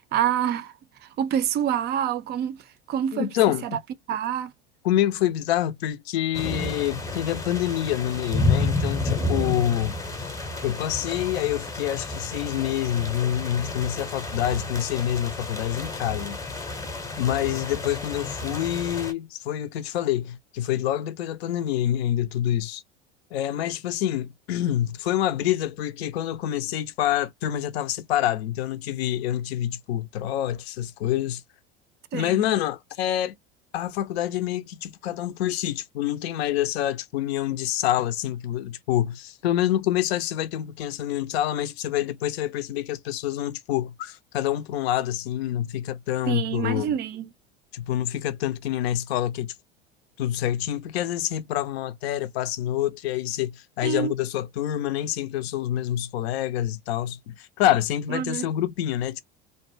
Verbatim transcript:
Ah, o pessoal, como, como foi para você se Então, adaptar? comigo foi bizarro porque teve a pandemia no meio, né? Então, tipo, eu passei, aí eu fiquei acho que seis meses, em- comecei a faculdade, comecei mesmo a faculdade em casa. Mas depois, quando eu fui, foi o que eu te falei, que foi logo depois da pandemia ainda tudo isso. É, mas, tipo assim, foi uma brisa porque quando eu comecei, tipo, a turma já tava separada, então eu não tive, eu não tive, tipo, trote, essas coisas. Mas, Sei. mano, é, a faculdade é meio que, tipo, cada um por si, tipo, não tem mais essa, tipo, união de sala, assim, que, tipo, pelo menos no começo acho que você vai ter um pouquinho essa união de sala, mas, tipo, você vai, depois você vai perceber que as pessoas vão, tipo, cada um para um lado, assim, não fica Sim, tanto, imaginei. tipo, não fica tanto que nem na escola, que é, tipo, tudo certinho, porque às vezes você reprova uma matéria, passa em outra, e aí você aí já Sim. muda a sua turma, nem sempre são os mesmos colegas e tal. Claro, sempre vai ter o Uhum. seu grupinho, né?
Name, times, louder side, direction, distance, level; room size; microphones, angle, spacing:
voice 1, 0.1-0.7 1.2-3.3 4.1-4.5 32.1-32.4 46.3-47.3 53.8-54.1 58.1-58.5, right 10 dB, 30° right, 0.4 m, -27 dB
voice 2, 3.1-3.8 4.8-10.0 10.6-16.4 17.2-22.8 23.3-31.4 32.1-33.3 33.7-47.0 47.7-49.5 50.2-59.2, left 12 dB, 70° left, 0.5 m, -27 dB
sound 1, 6.3-19.1, left 3 dB, 10° left, 0.7 m, -30 dB
2.6 x 2.1 x 2.5 m
hypercardioid pair, 80°, 32 cm